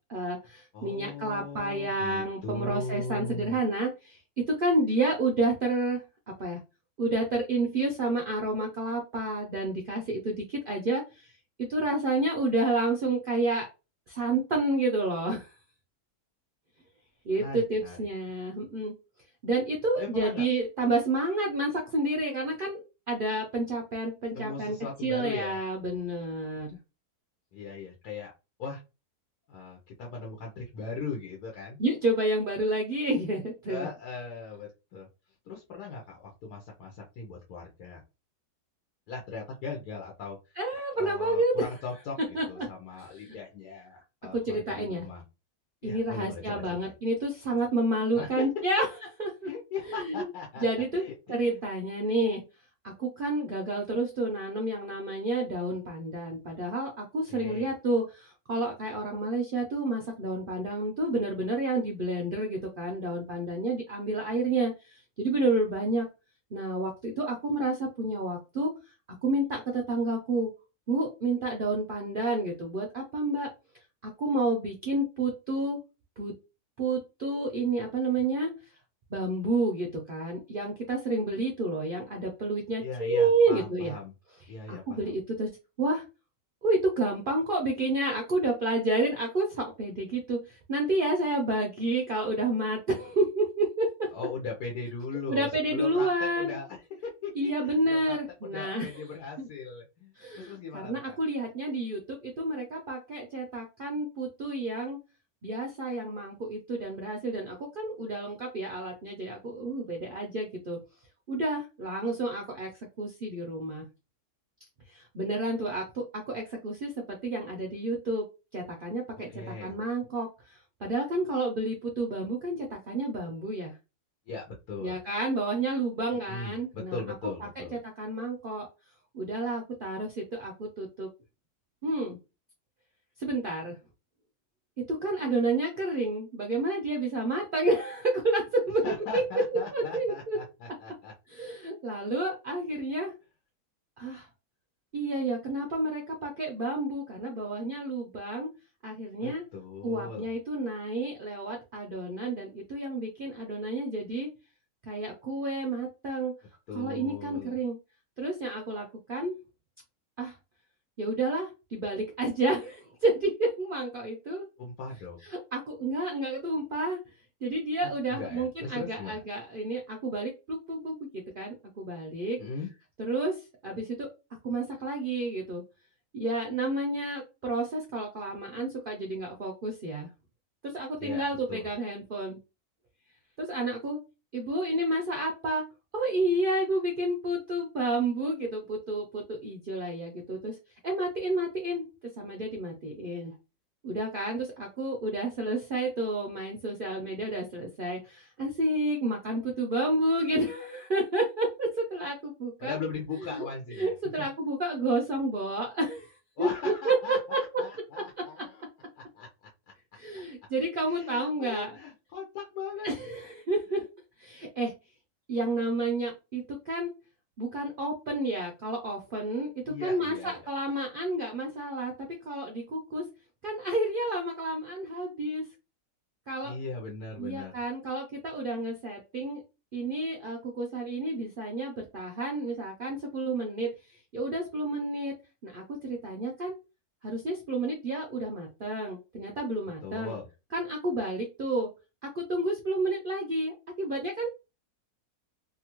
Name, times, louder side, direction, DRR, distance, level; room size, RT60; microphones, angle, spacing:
voice 1, 0.1-6.0 6.4-6.6 7.0-11.3 11.7-13.7 14.1-15.5 17.2-18.9 19.4-22.8 23.1-24.8 25.0-26.8 31.8-33.9 40.6-41.5 42.3-42.7 43.2-43.3 44.3-45.1 45.8-48.9 49.2-49.5 49.9-50.3 50.6-51.0 51.3-52.4 52.8-66.1 66.5-68.7 69.2-70.5 70.9-73.5 74.0-75.8 76.2-76.3 76.8-78.5 79.1-83.9 84.7-86.0 86.6-93.9 95.3-96.5 97.4-98.9 99.4-99.5 100.2-105.0 105.4-110.8 111.3-112.7 113.0-113.9 114.9-118.2 118.5-119.3 119.6-123.7 124.8-127.0 127.6-127.7 128.0-128.7 129.1-131.1 131.8-132.2 133.2-133.7 134.9-138.8 139.1-139.2 139.7-140.4 141.3-143.1 144.0-144.3 144.9-148.5 148.8-149.4 149.8-154.3 154.8-156.3 156.7-157.8 158.2-159.4 160.2-160.3 161.0-164.5 165.2-167.0 167.4-172.4 173.0-173.4 173.6-174.1 174.4-175.6 176.1-180.1 180.6-182.4 183.4-184.0 184.3-185.6 185.9-190.6 190.8-191.8 192.2-193.3 193.8-202.8 203.2-203.5 203.8-206.1 206.4-207.6 208.4-208.5 210.0-211.7 212.8-213.8 214.2-214.7 215.3-216.9 217.4-219.5 219.8-223.0 223.4-225.4 226.3-226.5 227.2-229.4 229.7-233.7 234.1-235.1 235.4-236.5 237.0-240.2 240.5-241.7 242.1-244.3, right 2 dB, 65° right, 1 dB, 0.5 m, -30 dB
voice 2, 0.7-3.6 17.4-18.0 19.9-20.4 24.3-25.6 27.5-28.3 28.6-28.8 29.5-31.8 33.7-35.1 35.5-38.0 39.1-40.6 40.9-42.1 42.5-45.2 45.8-46.9 48.1-48.5 48.8-48.9 49.4-50.6 50.9-51.6 57.3-57.7 82.8-84.1 84.5-85.2 94.1-96.1 96.3-96.8 97.2-98.2 98.4-101.2 119.3-119.7 124.3-125.0 126.3-127.8 138.8-141.1 149.2-150.3 156.7-157.5 164.6-165.2 167.8-169.2 172.4-172.7 181.0-181.7 202.6-203.9 204.2-204.3 206.4-208.6 208.9-209.5 210.9-212.9 219.7-220.5 226.4-227.6 239.8-240.3, left 4 dB, 80° left, -1 dB, 1.2 m, -39 dB
2.9 x 2.4 x 2.9 m, 0.29 s
omnidirectional pair, 1.6 m